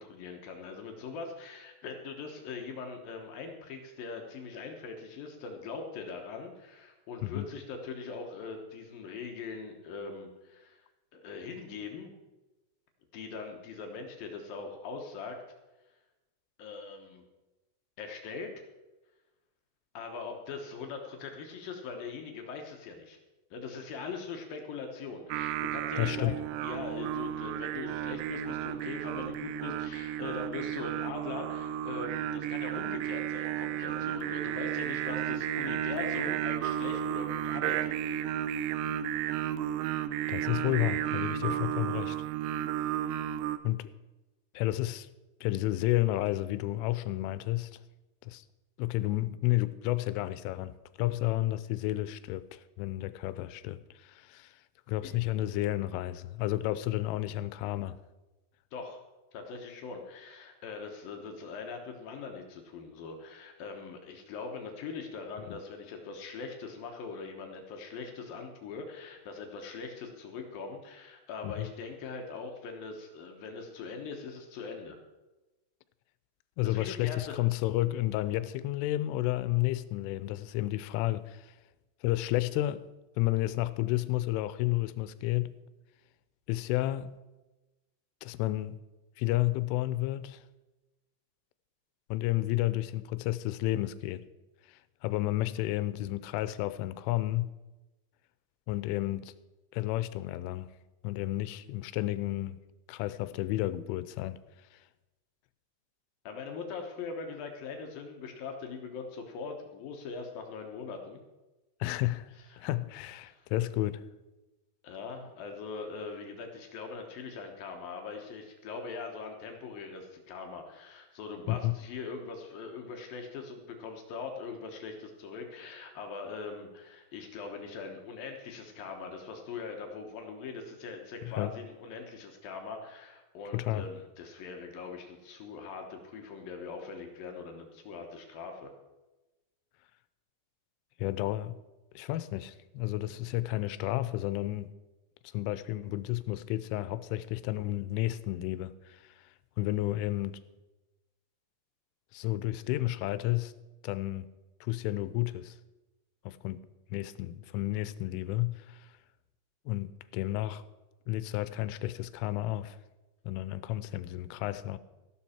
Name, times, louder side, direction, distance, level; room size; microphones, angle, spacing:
voice 1, 0.0-10.9 11.1-12.1 13.1-15.4 16.6-17.2 18.0-18.6 19.9-23.2 23.5-38.0 58.7-59.0 59.3-75.0 76.6-77.3 106.2-111.2 112.5-112.6 113.2-113.5 114.8-138.7, left 5 dB, 70° left, 2.2 m, -41 dB
Singing, 25.3-43.6, right 11 dB, 90° right, 2.4 m, -33 dB
voice 2, 26.0-26.4 40.3-42.2 43.6-43.9 44.5-45.1 45.4-47.8 48.2-48.4 48.8-54.6 54.9-58.0 65.5-65.6 71.4-71.7 76.6-81.5 82.0-82.8 83.2-85.5 86.5-87.1 88.2-88.8 89.2-90.4 92.1-94.3 94.7-97.5 98.7-99.3 99.7-100.7 101.0-102.6 102.9-104.4 104.7-104.8 111.8-112.3 112.6-114.0 121.5-121.8 131.2-131.6 133.5-133.9 141.0-141.6 142.0-144.7 145.3-150.4 152.1-153.5 153.8-154.3 154.6-155.6 156.3-156.6 156.9-158.9 159.7-160.6 161.1-162.8 163.3-164.8, left 16 dB, 90° left, 3.1 m, -31 dB
14.0 x 12.0 x 4.3 m
omnidirectional pair, 5.5 m